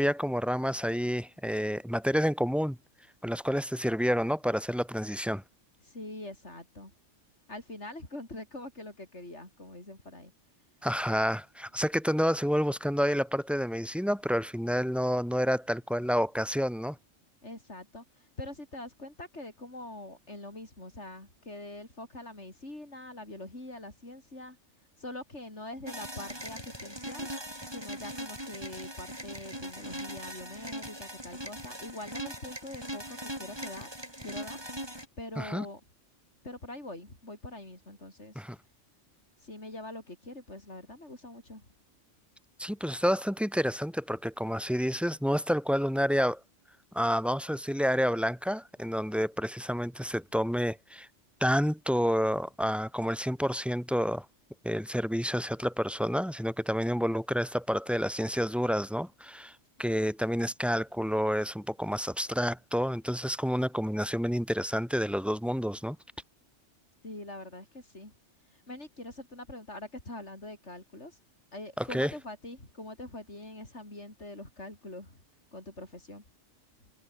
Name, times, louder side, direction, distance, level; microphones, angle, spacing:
voice 1, 0.0-2.8 3.2-5.4 10.8-17.0 35.4-35.7 38.3-38.6 42.6-46.4 46.9-51.1 51.4-54.2 54.6-66.0 71.8-72.1, equal, ahead, 6.4 m, -29 dB
voice 2, 5.8-6.9 7.5-10.3 17.4-24.6 25.0-27.3 27.7-33.9 34.2-34.6 35.2-35.8 36.4-38.4 39.4-41.7 67.0-68.1 68.5-71.2 71.5-75.2 75.5-76.2, left 1 dB, 65° left, 6.5 m, -44 dB
sound 1, 25.9-35.1, equal, 20° right, 8.1 m, -40 dB
omnidirectional pair, 1.3 m